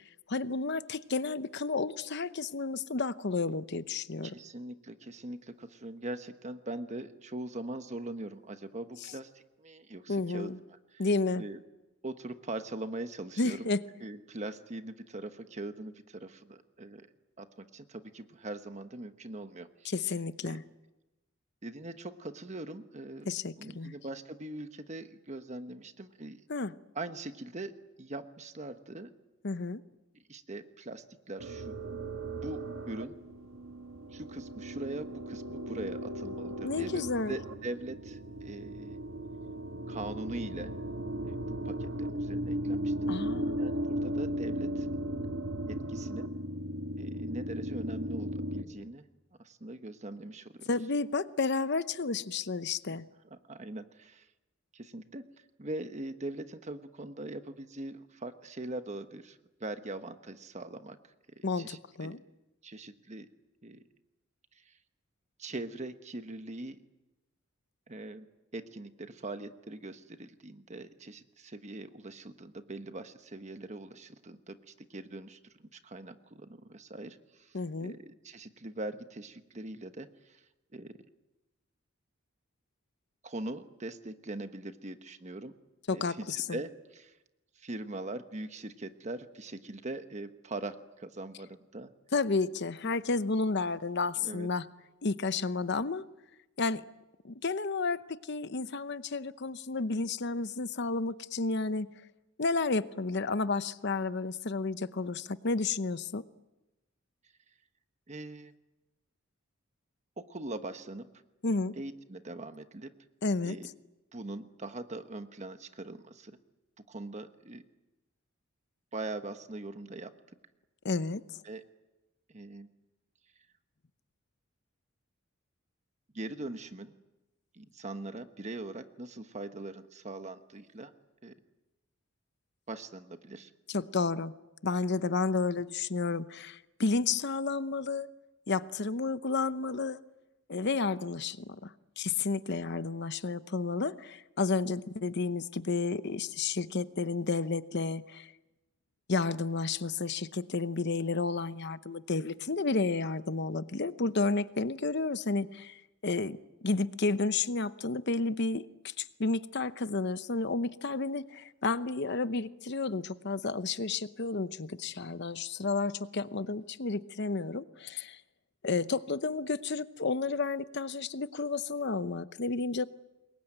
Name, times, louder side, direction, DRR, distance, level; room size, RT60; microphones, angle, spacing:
voice 1, 0.3-4.3 10.1-10.6 11.0-11.4 13.4-13.8 19.8-20.6 23.3-23.9 26.5-26.7 29.4-29.8 36.6-37.4 43.1-43.6 50.7-53.1 61.4-62.2 77.5-78.0 85.9-86.6 92.1-94.6 95.0-96.0 96.6-96.8 97.2-101.9 102.4-106.2 111.4-111.7 113.2-113.6 120.8-121.2 133.7-134.3 134.6-138.1 138.5-140.0 140.5-148.3 149.1-168.2 168.6-172.9, left 3 dB, 55° left, 13 dB, 0.8 m, -31 dB
voice 2, 4.2-10.5 10.9-11.1 11.4-11.6 12.0-13.7 14.0-17.1 17.4-19.9 20.4-20.6 21.6-23.3 23.6-26.4 26.9-27.7 28.0-29.1 30.1-31.7 32.4-32.6 32.9-33.2 34.1-39.0 39.9-40.7 41.3-43.1 43.6-44.9 45.7-46.3 47.0-49.0 49.4-50.7 52.9-53.0 53.2-54.3 54.7-55.2 55.6-61.0 61.4-62.2 62.6-63.3 63.6-63.8 64.7-64.8 65.4-66.8 67.9-68.3 68.5-80.4 80.7-80.9 83.2-85.5 85.9-87.1 87.6-91.9 94.2-94.5 108.1-108.5 110.2-111.1 111.8-112.9 113.4-113.7 114.1-116.4 116.9-117.6 118.9-120.1 121.4-121.6 122.3-122.7 126.1-126.9 127.5-130.9 131.2-131.3 132.7-133.5, right 2 dB, 35° right, 9 dB, 1.2 m, -42 dB
sound 1, 31.4-48.6, right 1 dB, 70° right, 1.9 m, -36 dB
27.0 x 22.5 x 9.1 m, 1.0 s
head